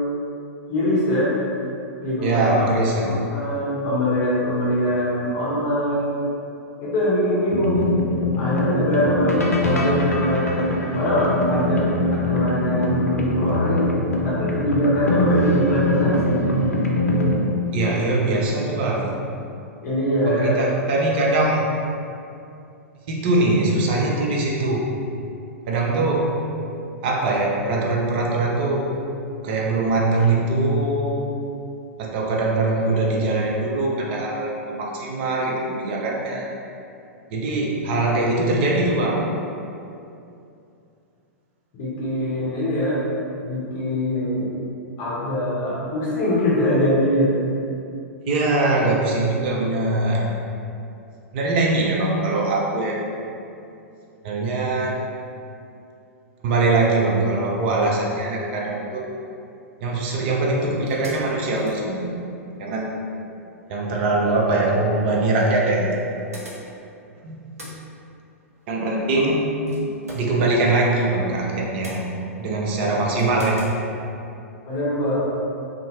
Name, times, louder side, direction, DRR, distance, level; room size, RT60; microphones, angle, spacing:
voice 1, 0.7-1.3 2.0-2.5 3.0-6.2 6.8-7.9 8.4-13.9 14.2-16.4 19.8-20.6 41.7-43.1 43.4-44.5 45.0-47.4 74.7-75.3, equal, 35° left, -8 dB, 0.9 m, -23 dB
voice 2, 2.2-3.1 17.7-19.1 20.3-21.7 23.1-24.9 25.7-26.3 27.0-28.9 29.4-31.3 32.0-36.5 37.3-39.3 48.2-50.3 51.3-53.0 54.2-55.0 56.4-59.1 59.8-62.2 62.6-62.9 63.7-65.9 67.2-67.4 68.7-69.4 70.1-72.0 72.4-73.6, right 2 dB, 45° right, -2 dB, 0.5 m, -22 dB
sound 1, 7.5-17.4, left 1 dB, 75° left, 0.4 m, -22 dB
sound 2, 60.5-60.6 60.9-62.7 64.7-64.8 65.7-67.1 67.3-71.1 71.4-72.6 73.2-73.8, equal, 75° right, 0.7 m, -44 dB
2.7 x 2.5 x 3.0 m, 2.6 s
figure-of-eight pair, 105°, 8 cm